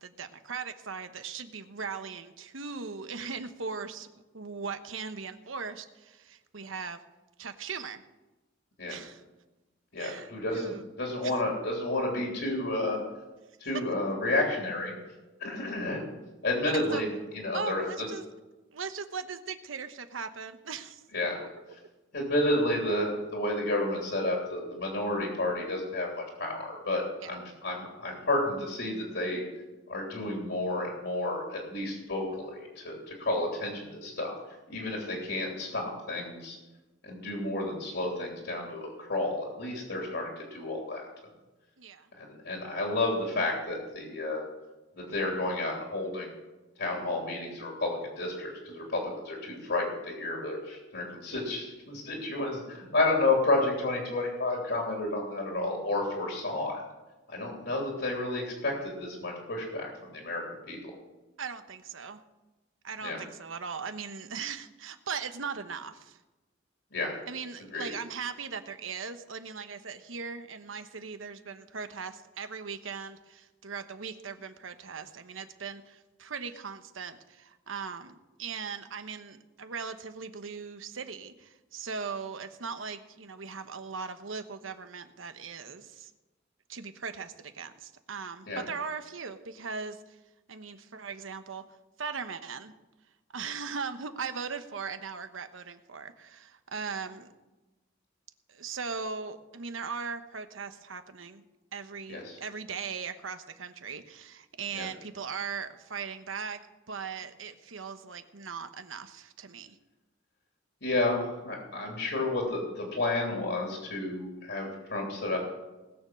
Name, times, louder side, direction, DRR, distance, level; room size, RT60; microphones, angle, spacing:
voice 1, 0.0-4.1 4.3-7.0 7.4-8.0 8.9-9.2 10.0-10.8 11.2-11.4 16.6-17.0 17.5-18.2 18.7-21.0 27.2-27.3 41.8-42.1 61.4-62.2 62.8-66.2 67.3-86.1 86.7-90.2 90.5-91.6 92.0-92.7 93.3-97.3 98.5-101.4 101.7-106.6 106.9-109.8, right 5 dB, 90° right, 9 dB, 1.0 m, -39 dB
voice 2, 9.9-13.0 13.6-14.9 15.4-16.1 16.4-18.1 21.1-21.4 22.1-29.4 29.9-34.3 34.7-36.6 37.0-41.1 42.1-44.4 44.9-46.3 46.8-56.8 57.3-60.8 63.0-63.2 66.9-67.1 67.7-67.9 88.5-88.6 102.1-102.4 104.7-104.9 110.8-115.4, left 2 dB, 65° left, -1 dB, 3.2 m, -31 dB
19.5 x 7.0 x 6.2 m, 1.1 s
head